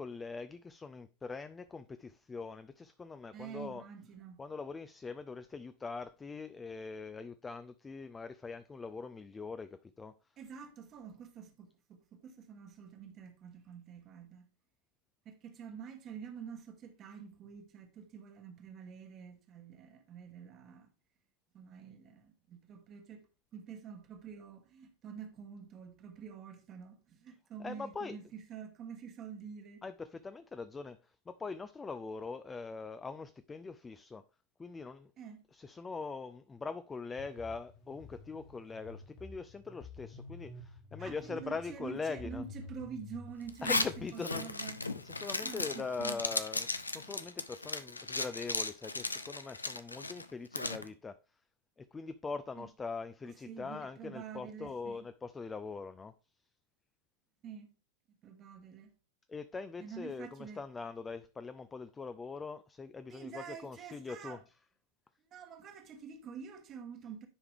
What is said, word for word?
colleghi che sono in perenne competizione. Invece, secondo me, Eh, quando, immagino. quando lavori insieme dovresti aiutarti e aiutandoti magari fai anche un lavoro migliore, capito? Esatto, solo questo, su, su- su questo sono assolutamente d'accordo con te, guarda. Perché cioè, ormai cioè, viviamo in una società in cui cioè, tutti vogliono prevalere, cioè, il- avere la, insomma, il, il proprio, cioè, qui pensano al proprio tornaconto, il proprio orstano, Eh, ma come, come poi si, sa- come si suol dire. hai perfettamente ragione, ma poi il nostro lavoro eh, ha uno stipendio fisso, quindi non- Eh, se sono un bravo collega o un cattivo collega, lo stipendio è sempre lo stesso, quindi è meglio ah, essere quindi non bravi c'è non c'è- colleghi, non no? c'è provvigione, cioè Hai non c'è capito? Non- qualcosa. c'è solamente da... sono solamente persone sgradevoli, sai, che secondo me sono molto infelici nella vita e quindi portano È sta infelicità possibile, è anche nel probabile, posto, sì. nel posto di lavoro, no? Sì, è probabile. E te E non è invece come sta facile. andando? Dai, parliamo un po' del tuo lavoro. Se hai bisogno E di qualche dai, c'è consiglio tu. sta... No, ma guarda, cioè, ti dico, io c'ho avuto un periodo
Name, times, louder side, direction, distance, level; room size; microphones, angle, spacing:
voice 1, 0.0-3.8 4.4-10.2 27.6-28.2 29.8-31.0 31.3-34.2 34.6-35.1 35.5-42.4 43.6-44.5 45.0-51.2 51.9-56.1 59.3-64.4, left 4 dB, 15° left, 0.4 m, -42 dB
voice 2, 3.3-4.4 10.4-14.4 15.2-20.9 21.5-23.3 23.5-29.8 35.2-35.4 41.0-44.8 45.4-46.2 52.6-52.7 53.2-55.0 57.4-57.7 58.2-58.9 59.8-60.6 63.1-64.4 65.3-67.3, right 7 dB, 30° right, 1.1 m, -47 dB
sound 1, 37.2-44.0, left 2 dB, 35° left, 1.7 m, -50 dB
Zipper (clothing), 43.5-50.8, left 3 dB, 80° left, 0.6 m, -36 dB
9.9 x 4.8 x 3.5 m
figure-of-eight pair, 90°, 0 cm